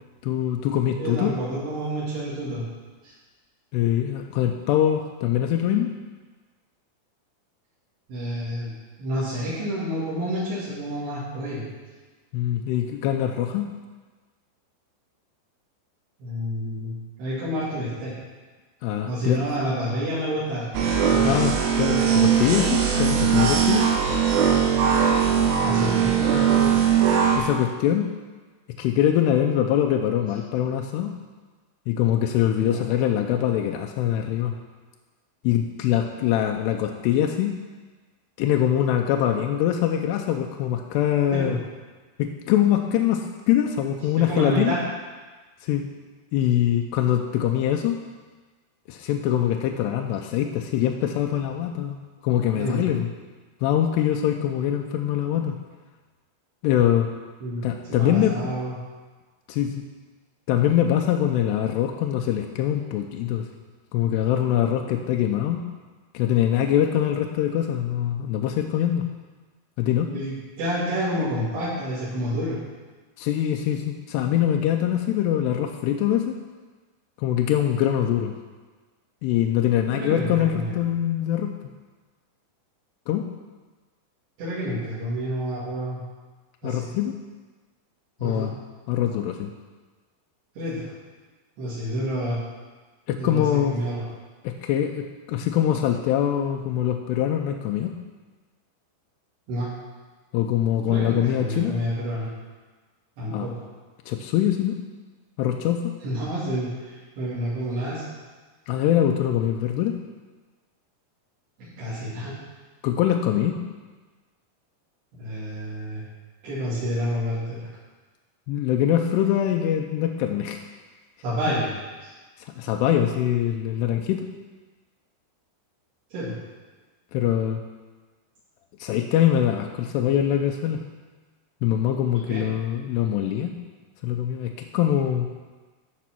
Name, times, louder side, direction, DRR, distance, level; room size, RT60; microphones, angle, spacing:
voice 1, 0.2-1.3 3.7-5.9 12.3-13.7 18.8-19.4 21.2-23.9 27.3-28.1 28.8-31.1 31.9-34.6 35.4-37.5 38.4-41.6 42.2-44.7 45.6-45.9 46.3-48.0 48.9-52.0 52.2-53.1 53.6-55.6 56.6-57.1 57.6-58.4 59.5-59.8 60.5-63.5 63.9-65.6 66.1-69.1 69.8-70.1 73.2-76.4 77.2-78.3 79.2-81.5 83.1-83.2 86.6-87.2 88.2-88.5 88.9-89.5 93.1-93.8 94.4-97.9 100.3-101.8 103.3-103.5 104.1-104.8 105.4-105.9 108.7-110.0 112.8-113.6 118.5-120.6 122.6-124.3 127.1-127.6 128.8-130.8 131.6-133.6 134.0-135.3, left 10 dB, 85° left, 3 dB, 2.5 m, -23 dB
voice 2, 1.0-2.6 8.1-8.7 9.0-11.6 16.2-16.9 17.2-18.1 19.1-21.4 25.6-26.7 32.6-32.8 41.3-41.5 44.3-44.8 52.5-52.8 57.4-57.6 57.9-58.8 70.1-72.6 79.9-80.7 84.4-86.0 86.6-86.9 88.2-88.5 90.6-90.8 91.6-92.4 93.2-94.0 99.5-99.7 100.9-102.3 103.2-103.5 106.0-108.0 111.6-112.3 115.2-116.0 116.4-117.7 121.2-121.7 122.0-122.1 126.1-126.3 132.3-132.4, equal, 70° right, -11 dB, 4.6 m, -29 dB
sound 1, 20.7-27.4, right 7 dB, 90° right, 3.6 m, -20 dB
13.0 x 5.1 x 6.0 m, 1.3 s
omnidirectional pair, 5.2 m